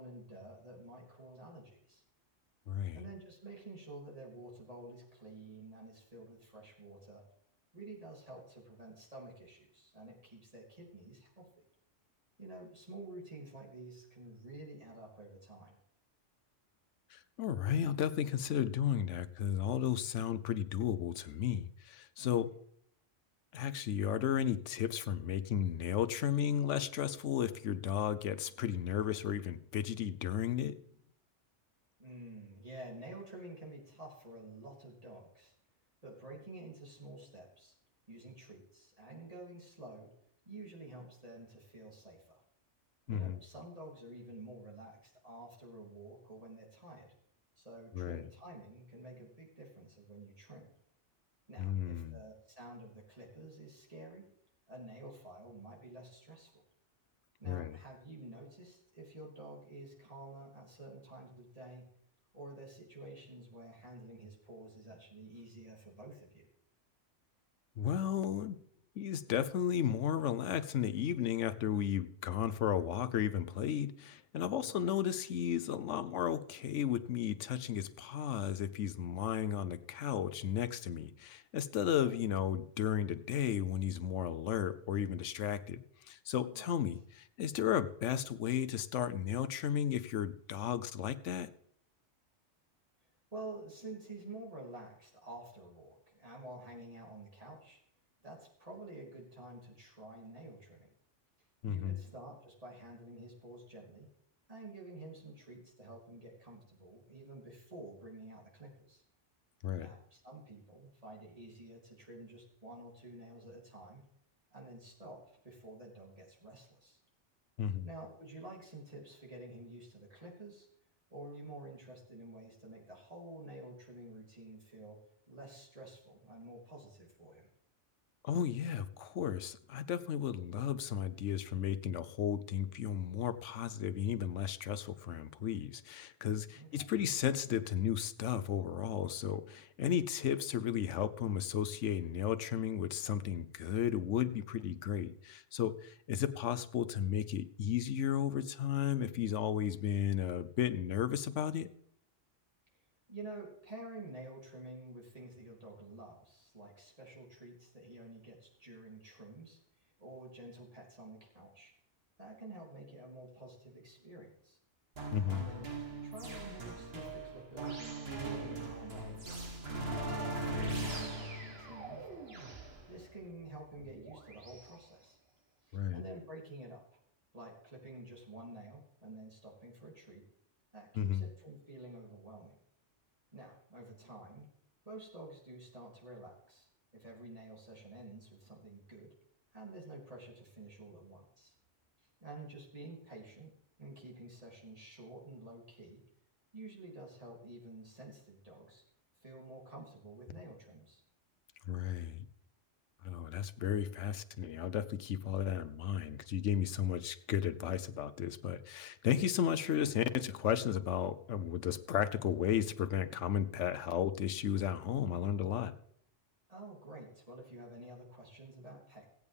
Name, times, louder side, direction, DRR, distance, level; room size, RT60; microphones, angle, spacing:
voice 1, 0.0-2.0 2.9-7.2 7.7-11.5 12.4-15.8 22.2-22.5 32.0-35.5 36.0-37.8 38.1-40.1 40.4-42.4 43.1-47.1 47.6-50.7 51.5-54.3 54.7-56.6 57.4-61.9 62.3-66.5 74.5-74.9 81.8-82.1 86.5-86.8 93.3-97.8 98.2-100.9 101.6-104.1 104.5-109.0 109.8-114.0 114.5-117.0 117.8-120.7 121.1-125.0 125.3-127.5 136.5-136.8 153.1-161.7 162.2-164.6 165.2-165.7 166.0-169.4 169.8-172.2 172.9-175.2 175.6-176.8 177.3-180.2 180.7-182.6 183.3-184.5 184.8-189.1 189.5-191.5 192.0-193.5 193.8-196.0 196.5-198.8 199.2-201.0 216.5-219.1, right 2 dB, 30° right, -3 dB, 3.3 m, -50 dB
voice 2, 2.7-3.0 17.1-22.5 23.5-30.8 43.1-43.4 47.9-48.3 51.6-52.2 57.5-57.8 67.8-68.6 69.0-91.5 101.6-102.0 109.6-109.9 117.6-117.9 128.2-151.7 165.1-165.4 175.7-176.0 181.0-181.2 201.7-202.3 203.0-215.7, left 9 dB, 80° left, 12 dB, 1.0 m, -34 dB
sound 1, 165.0-174.7, right 2 dB, 55° right, 1.7 m, -40 dB
17.5 x 8.2 x 3.5 m, 0.68 s
omnidirectional pair, 1.2 m